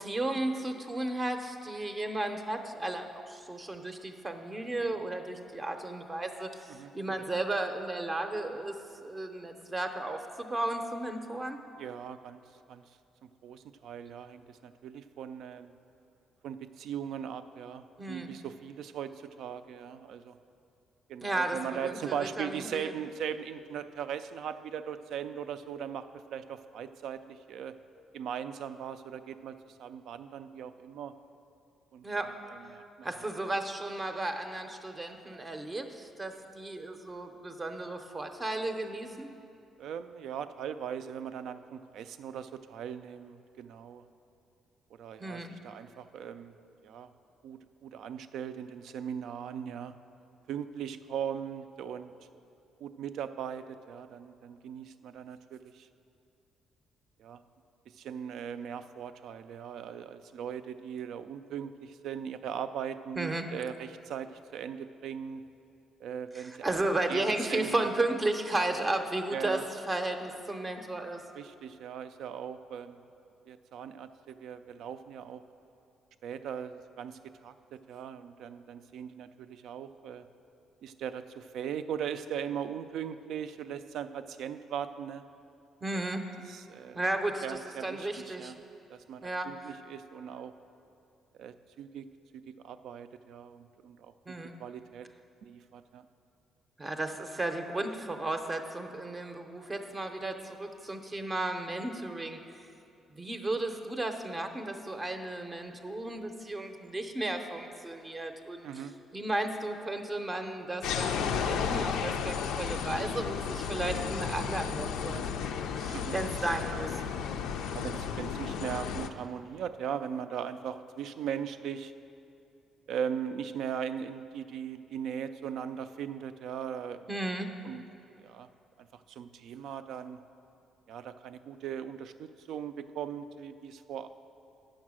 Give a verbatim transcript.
Beziehungen zu tun hat, die jemand hat, alle auch so schon durch die Familie oder durch die Art und Weise, Mhm. wie man selber in der Lage ist, äh, Netzwerke aufzubauen zu Mentoren? Ja, ganz ganz zum großen Teil, ja, hängt es natürlich von, äh von Beziehungen ab, ja, wie wie Mhm. so vieles heutzutage, ja. Also, genau, Ja, wenn das man da jetzt zum berühmte Beispiel Vitamin D. dieselben selben Interessen hat wie der Dozent oder so, dann macht man vielleicht auch freizeitlich, äh, gemeinsam was oder geht mal zusammen wandern, wie auch immer. Und dann Ja. dann merkt man Hast du so was schon mal bei anderen Studenten erlebt, dass die so besondere Vorteile genießen? Ähm, ja, teilweise, wenn man dann an Kongressen oder so teilnimmt, genau. Oder ja, sich da Mhm. einfach, ähm, ja, gut gut anstellt in den Seminaren, ja, pünktlich kommt und gut mitarbeitet, ja, dann dann genießt man da natürlich ja, bisschen, äh, mehr Vorteile, ja, al als Leute, die da unpünktlich sind, ihre Arbeiten nicht, äh, Mhm. rechtzeitig zu Ende bringen, äh, wenn sie Also, bei dir hängt viel sind. von Pünktlichkeit ab, wie gut Ja. das Verhältnis zum Mentor ist. Richtig, ja, ist ja auch, ähm wir Zahnärzte, wir wir laufen ja auch später ganz getaktet, ja, und dann dann sehen die natürlich auch, äh, ist der dazu fähig oder ist der immer unpünktlich und lässt seinen Patient warten, ne? Das Mhm. ist, äh, Ja gut, sehr, das ist sehr dann wichtig, wichtig. ja, dass man da Ja. pünktlich ist und auch, äh, zügig zügig arbeitet, ja, und und auch gute Mhm. Qualität liefert, ja. Ja, das ist ja die Grundvoraussetzung in dem Beruf. Jetzt mal wieder zurück zum Thema Mentoring. Wie würdest du das merken, dass so eine Mentorenbeziehung nicht mehr funktioniert? Und Mhm. wie meinst du, könnte man das dann beenden auf respektvolle Weise und sich vielleicht um 'ne anderen Mentor suchen, Mhm. wenn's sein muss? Ja, wenn's wenn's nicht mehr gut harmoniert, ja, wenn man da einfach zwischenmenschlich, ähm, nicht mehr in in die die die Nähe zueinander findet, ja, äh, und Mhm. ja, einfach zum Thema dann ja, da keine gute Unterstützung bekommt, wie wie's vor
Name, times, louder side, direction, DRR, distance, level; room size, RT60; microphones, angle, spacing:
voice 1, 0.0-11.6 18.0-18.3 21.2-22.9 32.0-32.3 33.0-39.3 45.2-45.5 63.2-63.5 66.3-71.2 85.8-86.2 86.9-88.5 89.2-89.5 94.3-94.5 96.8-102.6 103.1-108.7 109.1-117.0 127.1-127.5, right 2 dB, 25° right, 5 dB, 0.6 m, -34 dB
voice 2, 11.8-12.4 12.7-13.0 13.4-15.8 16.4-20.4 21.1-27.7 28.1-31.1 31.9-33.1 39.8-44.0 45.0-46.6 46.8-47.1 47.4-49.9 50.5-52.1 52.8-55.9 57.2-57.4 57.9-65.4 66.0-66.7 67.1-67.2 67.5-67.9 69.3-69.6 71.3-73.0 73.5-75.4 76.2-80.3 80.8-85.2 86.5-87.0 87.4-88.6 88.9-90.5 91.4-92.1 92.6-95.1 95.4-96.1 108.6-108.9 115.9-116.2 117.7-121.9 122.9-127.1 127.6-127.8 128.2-128.5 128.8-130.2 130.9-134.1, right 8 dB, 75° right, 11 dB, 0.4 m, -39 dB
sound 1, 110.8-119.1, left 7 dB, 85° left, 0.4 m, -33 dB
8.7 x 6.5 x 6.2 m, 2.6 s
cardioid pair, 115°, 0 cm